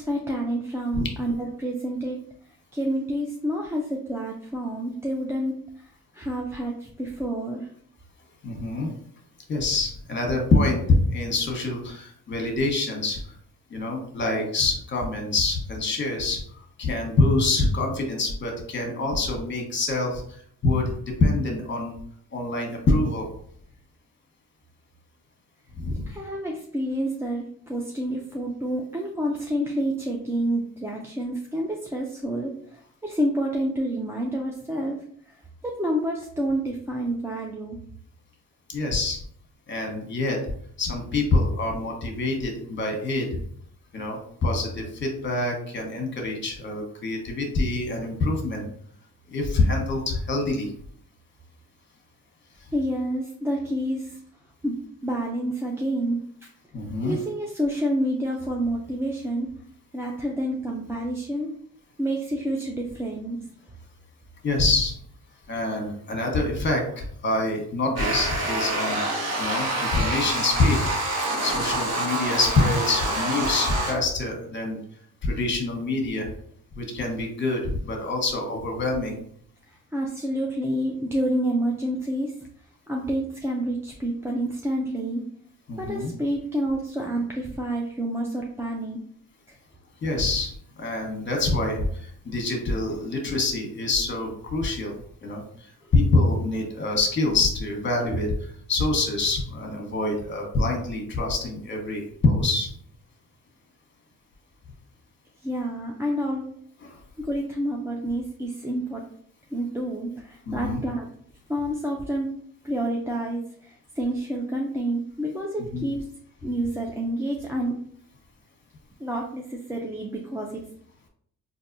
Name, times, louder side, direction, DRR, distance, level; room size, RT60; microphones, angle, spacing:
voice 1, 0.0-2.2 2.7-5.9 6.1-7.7 26.1-35.0 35.3-37.8 52.7-54.2 54.6-56.2 57.0-59.5 59.9-61.5 62.0-63.4 79.7-82.3 82.9-85.2 85.8-89.0 105.4-106.4 107.2-109.0 109.5-111.1 111.5-112.3 112.6-116.0 116.4-117.8 119.0-120.6, right 1 dB, 10° right, -1 dB, 0.4 m, -28 dB
voice 2, 8.4-8.9 9.5-10.8 11.1-13.2 13.7-16.4 16.8-20.9 21.2-21.9 22.3-23.3 25.8-26.1 38.7-39.2 39.7-40.4 40.8-43.4 43.9-48.7 49.3-50.7 56.7-57.2 64.4-64.9 65.5-70.9 71.4-74.8 75.2-76.3 76.7-79.2 85.7-86.1 90.0-90.5 90.8-94.9 95.2-95.4 95.9-102.7 106.8-107.0 110.5-110.8 115.7-115.8, left 2 dB, 40° left, 2 dB, 1.1 m, -25 dB
sound 1, 68.0-73.9, right 1 dB, 55° right, 1.4 m, -27 dB
4.0 x 2.6 x 2.6 m, 0.63 s
cardioid pair, 90°, 30 cm